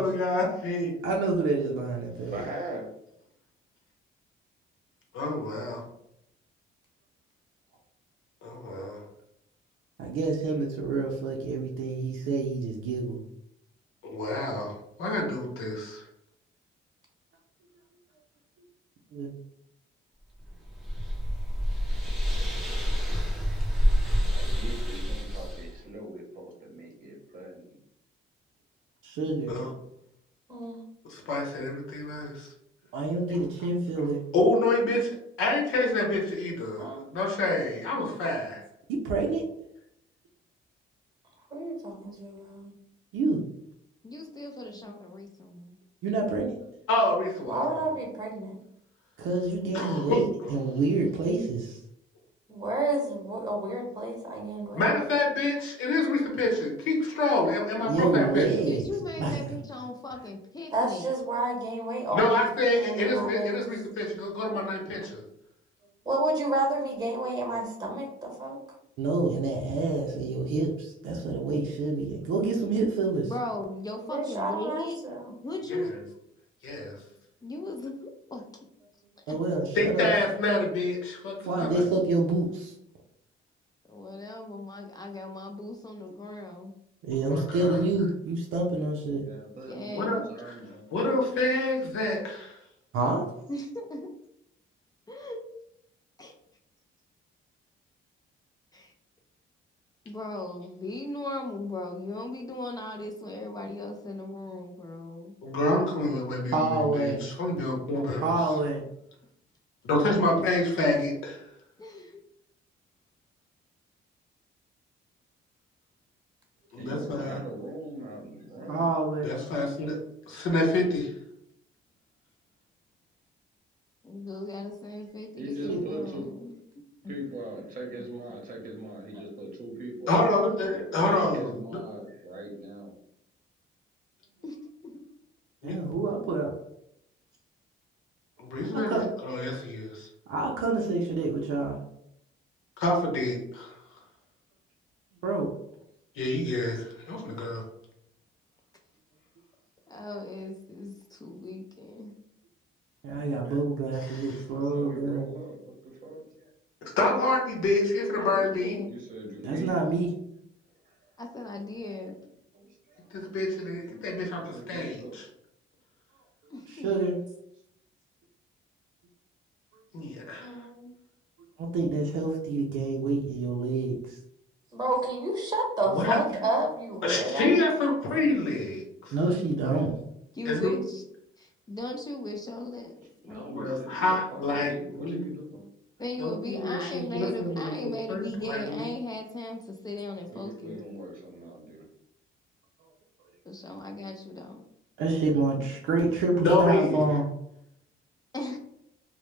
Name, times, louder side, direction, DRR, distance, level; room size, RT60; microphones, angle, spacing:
voice 1, 0.0-0.9 5.1-5.8 8.4-9.0 14.1-16.0 29.5-29.7 31.1-32.5 33.3-33.4 34.0-34.1 34.3-38.6 46.9-47.7 49.7-50.5 54.7-58.5 62.1-65.2 75.7-75.8 76.6-77.0 79.7-81.8 87.3-87.8 90.0-90.2 90.4-90.5 90.9-92.5 105.4-108.3 109.8-111.4 116.7-117.4 119.2-120.0 120.3-121.1 130.1-131.5 135.6-135.7 138.4-140.1 142.8-143.7 146.2-147.6 154.1-154.4 157.0-158.8 163.1-165.2 169.9-170.5 175.9-176.2 177.0-179.1 180.4-180.8 183.4-185.2 186.2-188.9 196.4-197.0, left 2 dB, 85° left, 0 dB, 0.8 m, -28 dB
voice 2, 1.0-2.4 10.0-13.2 19.1-19.3 29.0-29.6 32.9-34.2 38.9-39.4 43.1-43.4 46.0-46.6 49.2-51.8 57.9-59.5 69.0-73.3 79.3-80.1 81.4-82.7 87.1-89.2 92.9-93.2 106.5-107.2 108.2-108.8 118.7-119.3 125.7-125.8 135.6-136.5 138.9-139.0 140.3-141.8 145.2-145.5 153.0-155.3 159.4-160.1 166.7-167.2 171.6-174.2 179.1-179.9 195.0-197.3, right 3 dB, 90° right, -1 dB, 0.4 m, -28 dB
voice 3, 2.2-2.9 24.3-27.8 89.0-90.9 116.6-119.0 125.4-126.3 127.1-130.6 131.0-132.9 154.6-156.5 158.9-159.8 160.8-160.9 162.5-163.0 163.8-165.2 183.2-185.7 190.3-191.9, right 1 dB, 45° right, 0 dB, 0.8 m, -41 dB
sound 1, 20.4-25.8, equal, ahead, 0.7 m, -27 dB
voice 4, 30.5-30.8 36.8-37.0 41.5-42.7 44.7-44.9 47.5-48.6 52.5-54.9 60.7-62.4 62.7-63.6 66.0-68.6 74.0-75.3 146.2-146.4 153.4-153.6 170.4-170.9 174.7-177.5, right 2 dB, 20° right, 0 dB, 1.0 m, -30 dB
voice 5, 44.0-45.7 58.5-61.1 73.2-75.0 75.3-76.0 77.4-78.4 79.2-79.4 81.6-82.0 83.9-86.7 89.7-90.3 93.5-94.1 95.1-95.4 96.2-96.3 98.7-98.9 100.1-105.3 111.8-112.0 116.9-117.0 124.0-126.6 127.1-127.2 128.0-128.1 134.4-134.6 134.8-134.9 149.9-152.2 158.2-158.9 161.2-162.2 166.5-166.9 180.3-181.0 181.4-183.0 183.2-183.5 186.0-190.8 193.5-194.6 198.3-198.6, left 2 dB, 20° left, 2 dB, 0.3 m, -38 dB
2.0 x 2.0 x 3.0 m, 0.75 s
cardioid pair, 90°, 20 cm